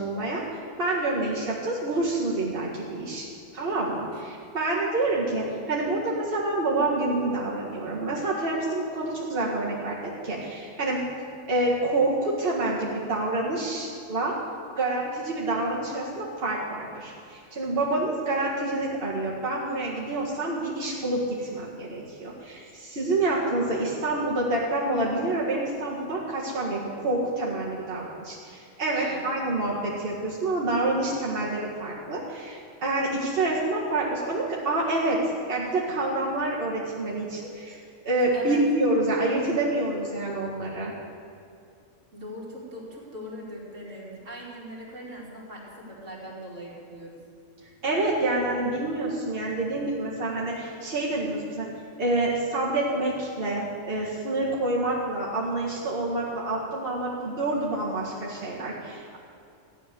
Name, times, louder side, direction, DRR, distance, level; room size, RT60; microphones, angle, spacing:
voice 1, 0.0-3.3 3.5-11.0 11.5-14.3 14.8-35.2 35.5-37.8 38.0-40.9 47.8-51.7 52.0-59.2, right 2 dB, 45° right, -6 dB, 2.2 m, -27 dB
voice 2, 28.9-29.2 38.3-38.6 42.1-47.2, right 1 dB, 70° right, -4 dB, 3.1 m, -40 dB
15.5 x 9.7 x 7.0 m, 2.5 s
omnidirectional pair, 1.4 m